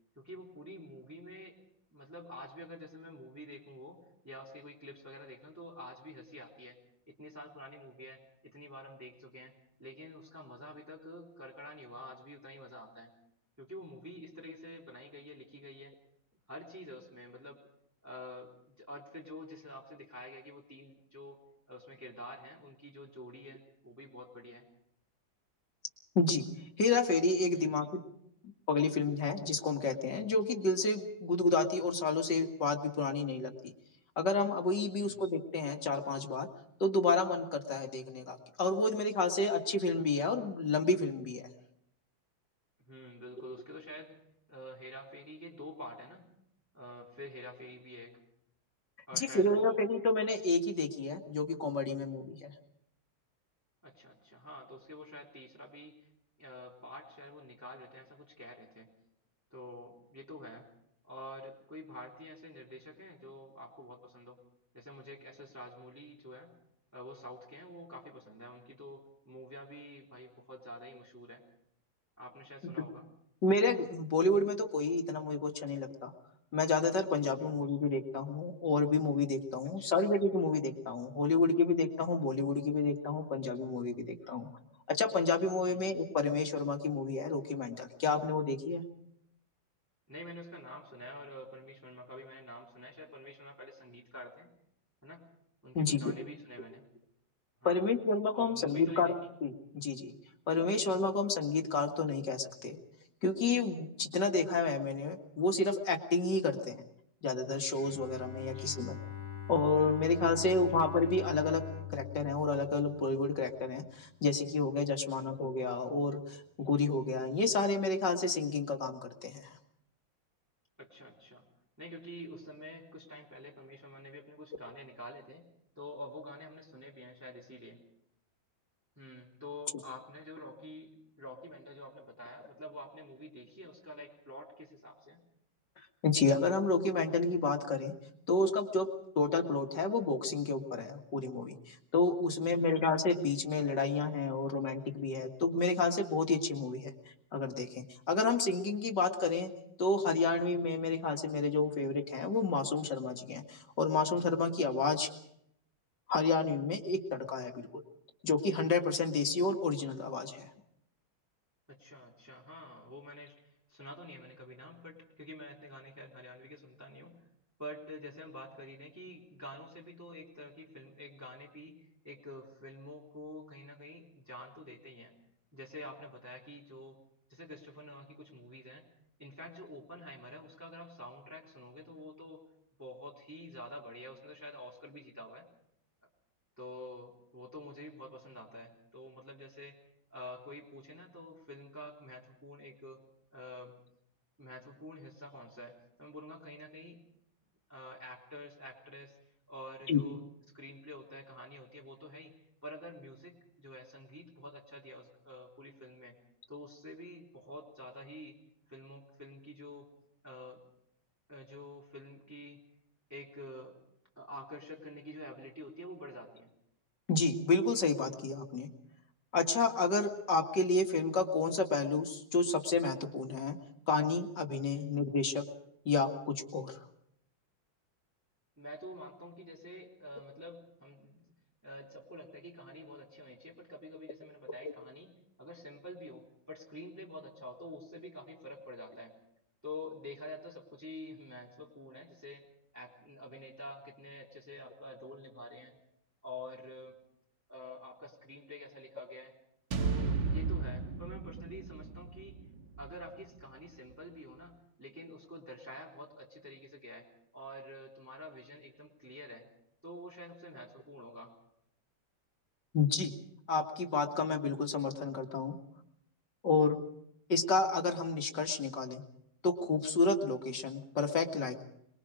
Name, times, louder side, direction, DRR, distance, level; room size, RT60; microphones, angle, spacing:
voice 1, 0.2-1.6 1.9-4.0 4.2-6.8 7.1-13.1 13.6-15.9 16.5-17.6 18.0-21.4 21.7-24.7 27.5-27.8 35.0-35.3 42.8-44.2 44.5-46.3 46.7-48.2 49.1-49.8 53.8-56.1 56.4-58.9 59.5-60.7 61.0-64.4 64.7-66.5 66.9-71.4 72.2-73.1 77.4-77.6 79.8-80.0 85.7-85.9 90.1-94.5 95.0-95.2 95.6-96.8 97.6-97.9 98.3-99.3 108.5-108.9 110.4-110.8 115.1-115.3 120.8-121.4 121.8-125.5 125.8-127.8 129.0-130.9 131.2-135.2 161.7-167.2 167.6-175.1 175.5-177.0 177.3-178.9 179.2-182.4 182.8-185.4 186.6-189.8 190.1-193.0 193.3-193.7 194.4-197.0 197.7-199.2 199.5-200.2 200.5-202.3 202.6-206.1 206.5-208.4 208.7-209.9 210.2-210.6 211.3-212.6 213.1-213.8 214.2-216.5 224.7-224.9 228.6-231.3 231.6-235.1 235.4-239.1 239.6-242.4 242.7-245.8 246.2-247.0 247.5-249.3 249.8-252.3 252.8-257.1 257.3-259.4 259.8-261.3, left 1 dB, 10° right, -3 dB, 3.6 m, -48 dB
voice 2, 26.2-26.5 26.8-28.0 28.7-33.7 34.2-36.5 36.8-41.5 49.1-52.5 72.6-72.7 73.4-76.1 76.5-84.5 84.9-88.8 95.7-96.1 97.7-99.1 99.4-100.1 100.5-102.8 103.2-106.8 107.2-109.0 109.5-111.6 111.9-119.5 136.0-138.0 138.3-138.9 139.2-146.9 147.3-149.5 149.8-155.1 156.1-157.8 158.2-160.5 199.9-200.0 217.1-218.7 219.3-223.6 223.9-225.4 225.9-226.8 262.7-263.1 263.5-265.6 266.4-266.8 267.3-269.0 269.4-271.7, left 3 dB, 60° left, 4 dB, 2.6 m, -30 dB
Bowed string instrument, 107.7-113.7, left 9 dB, 35° left, 2.5 m, -43 dB
sound 1, 249.7-253.9, right 4 dB, 70° right, 1.9 m, -35 dB
27.0 x 22.0 x 5.1 m, 0.70 s
omnidirectional pair, 2.1 m